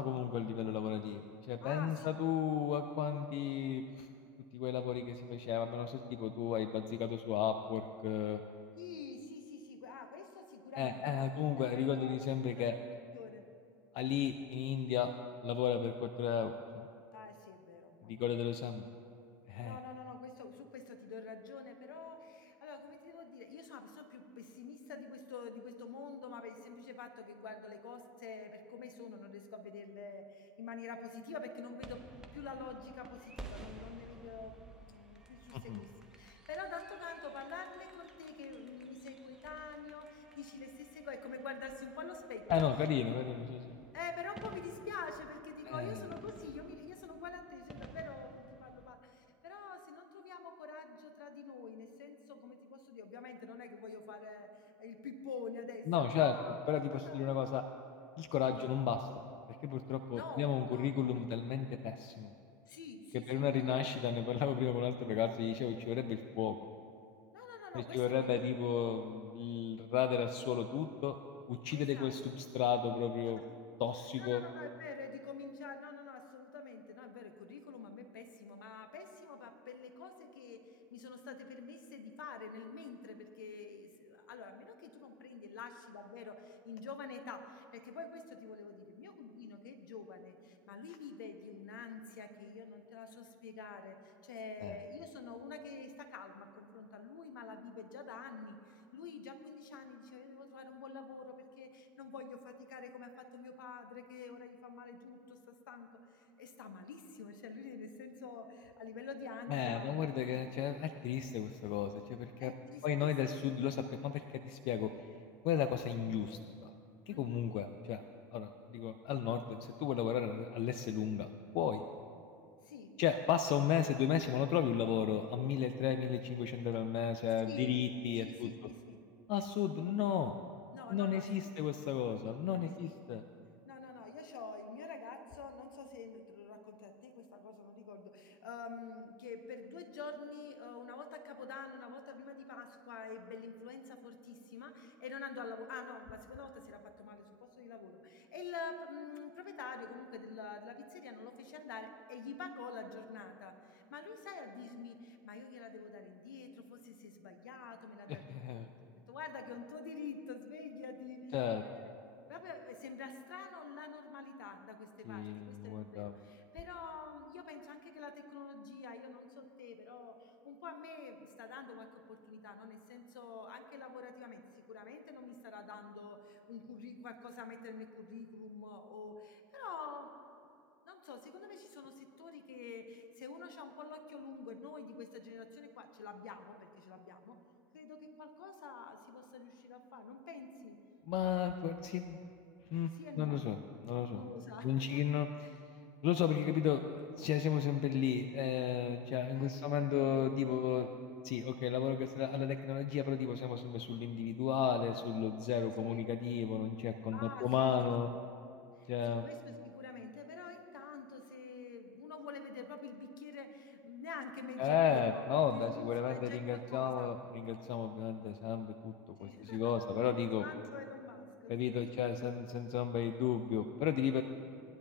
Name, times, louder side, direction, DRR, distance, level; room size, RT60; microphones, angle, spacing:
voice 1, 0.0-4.1 4.5-8.4 10.8-12.7 13.9-15.1 15.4-16.9 18.1-18.8 19.5-19.8 35.5-35.8 42.5-43.8 45.7-45.9 55.9-56.3 56.7-57.6 58.2-59.1 59.6-62.3 63.1-66.6 67.7-71.2 71.5-73.4 73.8-74.4 94.6-94.8 109.5-112.5 112.8-114.9 115.4-116.7 117.1-118.0 118.3-121.3 121.5-121.8 123.0-128.5 129.3-130.3 130.9-133.2 158.1-158.7 161.3-161.6 165.0-166.1 191.1-192.2 192.7-192.9 193.2-194.2 194.6-195.3 196.0-200.9 201.2-208.1 208.9-209.3 214.6-218.9 219.2-220.4 221.5-224.2, left 9 dB, 50° left, 9 dB, 0.5 m, -34 dB
voice 2, 1.6-2.2 8.7-12.1 12.6-12.7 13.1-13.4 17.1-18.4 19.6-35.9 36.2-42.7 43.0-43.2 43.9-56.6 57.0-57.3 58.3-58.7 60.1-61.3 62.7-63.8 67.3-68.4 71.7-72.2 73.4-73.6 74.2-105.9 106.1-110.0 112.4-113.1 117.1-117.4 122.6-122.9 127.4-127.8 128.2-129.0 129.6-129.9 130.7-131.5 132.0-133.2 133.7-158.7 159.1-161.9 162.3-174.4 174.7-180.1 180.8-187.4 187.7-190.8 192.9-193.4 194.1-195.0 199.3-200.5 205.8-206.1 207.1-207.7 208.8-217.1 219.2-221.8, left 5 dB, 75° left, 7 dB, 0.9 m, -48 dB
fireworks climax middle Montreal Canada, 31.8-48.9, right 2 dB, 5° right, 1.1 m, -55 dB
19.0 x 10.5 x 2.3 m, 2.4 s
figure-of-eight pair, 75°, 11 cm